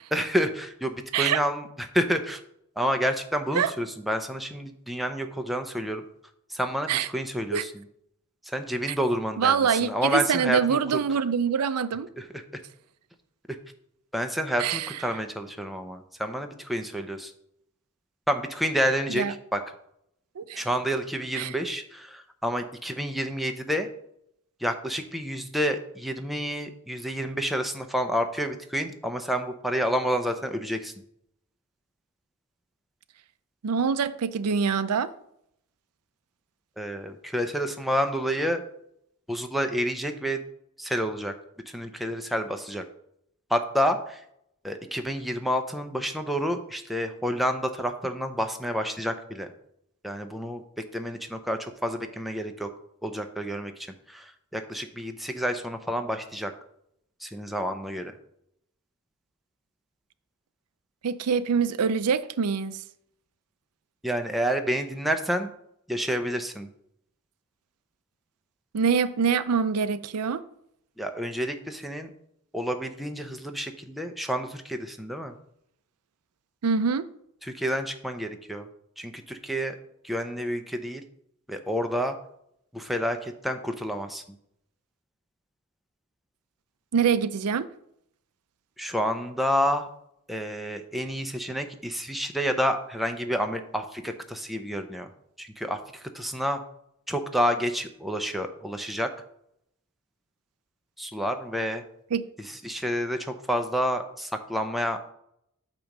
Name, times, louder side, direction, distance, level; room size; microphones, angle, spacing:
voice 1, 0.1-2.4 2.8-6.0 6.5-7.8 8.4-11.0 12.2-12.4 13.5-13.6 14.1-17.3 18.3-19.2 19.5-19.6 20.6-23.9 24.6-30.9 36.8-38.6 39.3-40.4 40.8-41.3 41.7-42.8 43.5-44.2 44.6-49.5 50.0-50.6 50.9-52.7 53.0-56.5 57.2-58.1 64.0-65.5 65.9-66.7 71.0-72.1 72.5-75.3 77.4-78.7 79.0-79.8 80.0-81.0 81.5-82.2 82.7-84.2 88.8-89.9 90.3-95.1 95.4-96.6 97.1-99.1 101.0-101.8 102.6-105.1, equal, ahead, 0.6 m, -29 dB
voice 2, 9.4-12.1 14.6-14.9 19.1-19.3 20.4-20.7 21.3-21.5 33.6-35.1 61.0-62.8 68.7-70.4 76.6-77.1 86.9-87.7 102.1-102.2, right 6 dB, 90° right, 0.5 m, -25 dB
8.6 x 3.0 x 6.5 m
head